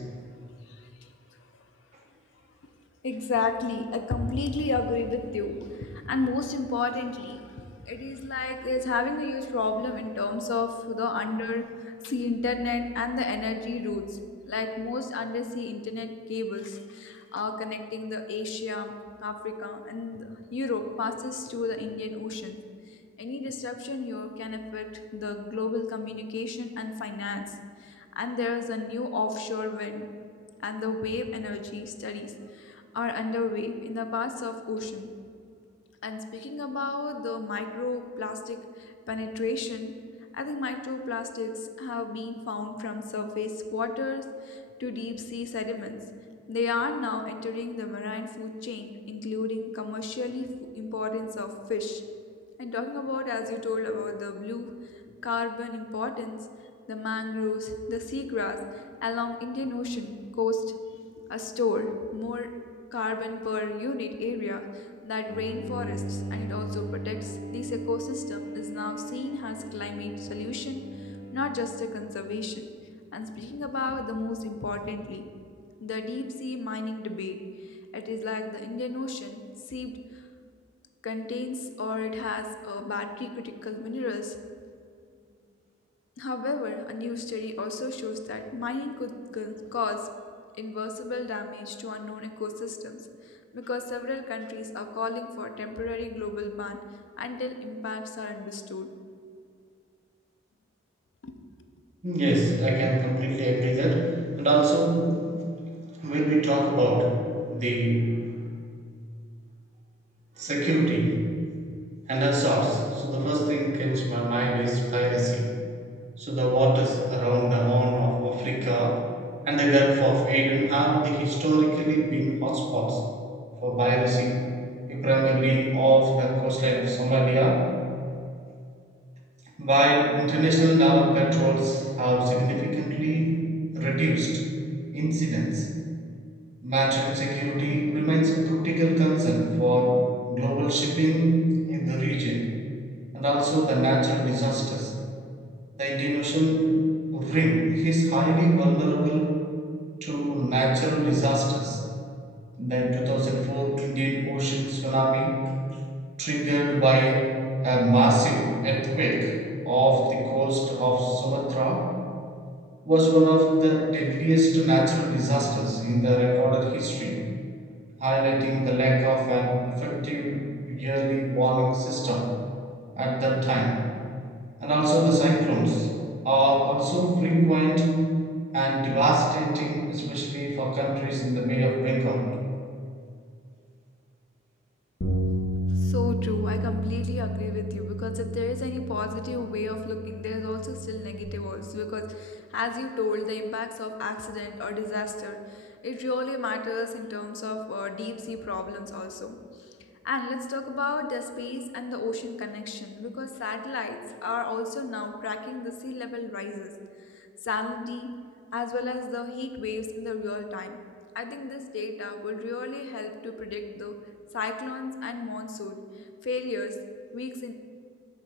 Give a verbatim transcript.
Exactly, I completely agree with you. And most importantly, it is like it's having a huge problem in terms of the undersea internet and the energy routes. Like most undersea internet cables are connecting the Asia, Africa, and Europe passes through the Indian Ocean. Any disruption here can affect the global communication and finance. And there is a new offshore wind and the wave energy studies are underway in the parts of ocean. And speaking about the microplastic penetration, I think microplastics have been found from surface waters to deep sea sediments. They are now entering the marine food chain, including commercially f- importance of fish. And talking about, as you told about the blue carbon importance, the mangroves, the seagrass along Indian Ocean coast uh, store more carbon per unit area that rainforests, and it also protects this ecosystem is now seen as climate solution, not just a conservation. And speaking about the most importantly, the deep sea mining debate, it is like the Indian Ocean seeped contains or it has uh, battery critical minerals. However, a new study also shows that mining could c- cause irreversible damage to unknown ecosystems because several countries are calling for a temporary global ban until impacts are understood. Yes, I can completely agree that. And also, when we talk about the security and assaults, so the first thing comes to my mind is piracy. So the waters around the Horn of Africa and the Gulf of Aden have the historically been hotspots for piracy, primarily off the coastline of Somalia. While international naval patrols have significantly reduced incidents, maritime security remains a critical concern for global shipping in the region, and also the natural disasters. The Indian Ocean rim is highly vulnerable to natural disasters. The two thousand four Indian Ocean tsunami, triggered by a massive earthquake off the coast of Sumatra, was one of the deadliest natural disasters in the recorded history, highlighting the lack of an effective early warning system at that time. And also, the cyclones are also frequent and devastating, especially for countries in the Bay of Bengal. So true, I completely agree with you because if there is any positive way of looking, there is also still negative also because as you told, the impacts of accident or disaster, it really matters in terms of uh, deep sea problems also. And let's talk about the space and the ocean connection because satellites are also now tracking the sea level rises, salinity, as well as the heat waves in the real time. I think this data will really help to predict the cyclones and monsoon failures weeks in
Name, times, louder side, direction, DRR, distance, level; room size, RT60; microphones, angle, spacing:
voice 1, 0.7-1.1 3.0-14.2 14.4-18.9 19.2-22.6 22.9-27.5 27.8-30.1 30.6-35.1 36.0-39.9 40.3-46.0 46.5-50.5 50.8-52.0 52.6-54.7 55.2-56.4 56.9-60.6 61.3-62.5 62.9-72.7 73.1-75.3 75.8-77.4 77.7-79.4 79.7-79.9 81.0-84.4 86.2-90.0 90.6-93.0 93.3-96.8 97.2-98.9 101.2-101.3 185.8-199.4 200.0-206.7 207.1-208.1 208.5-210.8 211.1-213.9 214.3-215.8 216.2-216.7 217.1-217.5, left 3 dB, 70° left, 8 dB, 0.5 m, -32 dB
Bowed string instrument, 65.2-72.5, right 1 dB, 70° right, 1.3 m, -38 dB
voice 2, 102.0-105.2 106.0-107.2 107.5-108.3 110.4-111.2 112.1-115.5 116.2-119.1 119.4-123.0 123.6-124.4 124.9-127.7 129.6-133.4 133.7-134.5 134.9-135.7 136.6-141.4 141.7-142.5 143.1-144.9 145.8-146.7 147.1-149.4 150.0-151.8 152.6-155.4 156.2-159.4 159.7-161.9 162.9-167.2 168.0-172.3 173.0-173.8 174.6-175.9 176.2-178.0 178.5-182.3, right 1 dB, 35° right, -2 dB, 0.8 m, -23 dB
sound 1, 185.0-191.3, equal, 55° left, 0.9 m, -30 dB
6.8 x 3.8 x 4.7 m, 2.3 s
head